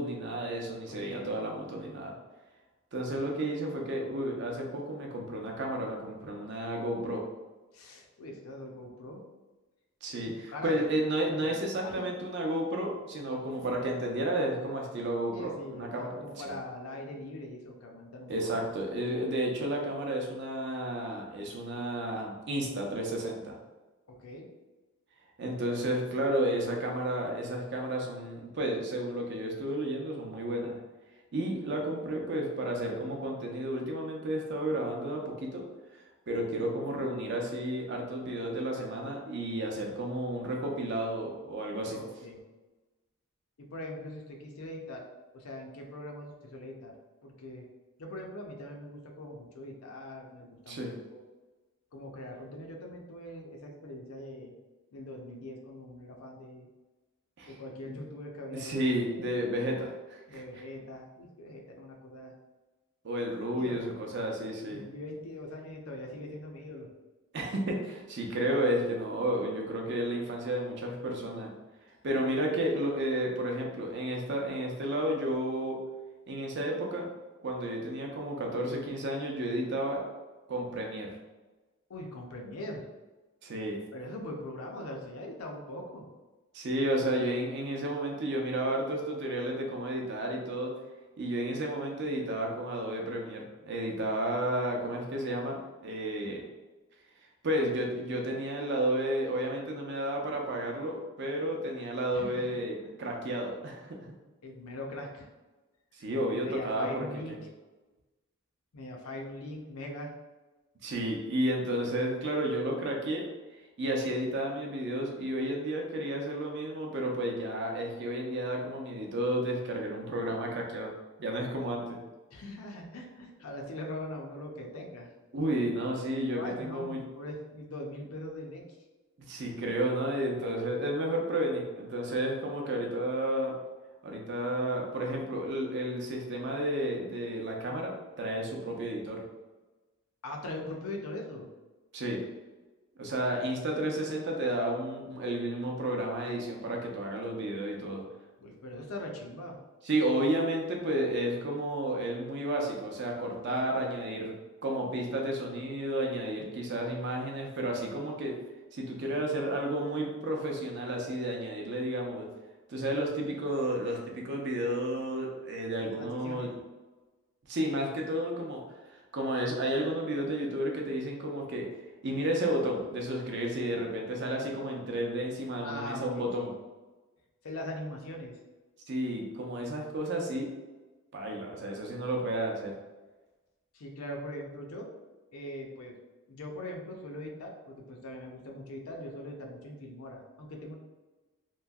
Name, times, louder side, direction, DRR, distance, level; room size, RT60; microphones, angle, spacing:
voice 1, 0.0-2.1 2.9-7.2 10.0-16.6 18.3-23.6 25.4-30.8 31.3-35.6 35.9-42.0 50.7-51.0 57.4-57.6 57.8-57.9 58.5-60.4 63.0-64.8 67.3-71.5 72.0-75.8 76.3-77.1 77.4-80.0 80.5-81.1 83.4-83.8 86.5-90.7 91.2-96.4 97.4-104.1 106.0-107.0 110.8-113.2 113.8-120.9 121.2-122.0 125.3-127.0 129.3-133.5 134.0-137.9 138.2-139.2 141.9-142.2 143.0-148.0 149.8-154.3 154.6-158.3 158.7-162.3 162.7-166.5 167.5-168.6 169.1-171.7 172.0-176.5 178.9-180.5 181.1-182.7, right 1 dB, 55° right, 1 dB, 0.5 m, -32 dB
voice 2, 0.9-1.3 7.7-9.2 10.2-11.0 11.4-12.1 15.3-18.4 24.2-24.5 41.9-42.4 43.6-45.0 45.3-47.0 47.2-47.6 48.0-51.2 51.9-54.5 54.9-56.7 57.4-58.8 59.1-59.4 60.3-62.3 63.6-63.9 64.7-66.9 81.9-82.8 83.9-86.0 102.1-102.6 104.4-105.3 106.2-107.4 108.7-110.1 122.3-125.1 126.3-128.6 130.5-130.6 140.2-141.5 148.4-149.6 153.5-154.0 165.9-166.5 175.6-176.5 177.4-178.3 183.7-184.9 185.3-185.9 186.3-190.8, left 1 dB, 85° left, 1 dB, 0.6 m, -41 dB
3.0 x 2.6 x 2.3 m, 1.2 s
head